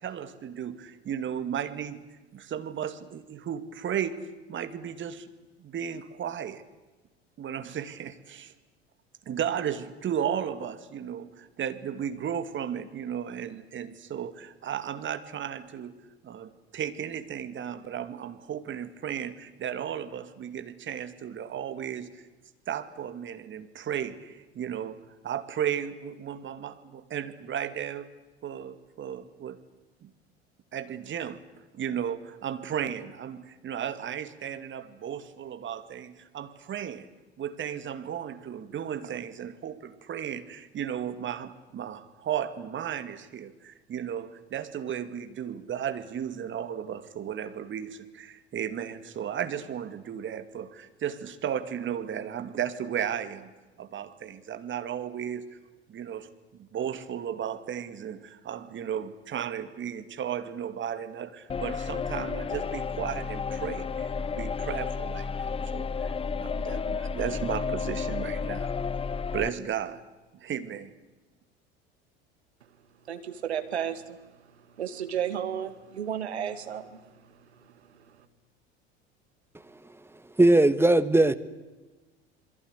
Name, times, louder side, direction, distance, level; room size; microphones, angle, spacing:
voice 1, 0.0-2.0 2.3-4.2 4.5-5.3 5.6-6.6 7.4-8.5 9.3-15.9 16.2-22.2 22.7-25.0 25.2-28.1 28.4-29.6 30.0-30.1 30.7-37.1 37.4-53.5 53.8-55.4 55.9-56.3 56.6-68.7 69.3-70.0 70.3-70.9, right 9 dB, 35° right, 2.4 m, -34 dB
sound 1, 61.5-69.5, left 5 dB, 15° left, 0.8 m, -32 dB
voice 2, 73.1-74.0 74.8-77.0, right 9 dB, 75° right, 2.3 m, -32 dB
voice 3, 80.4-81.3, right 2 dB, 5° right, 1.6 m, -19 dB
28.0 x 22.0 x 8.3 m
figure-of-eight pair, 70°, 32 cm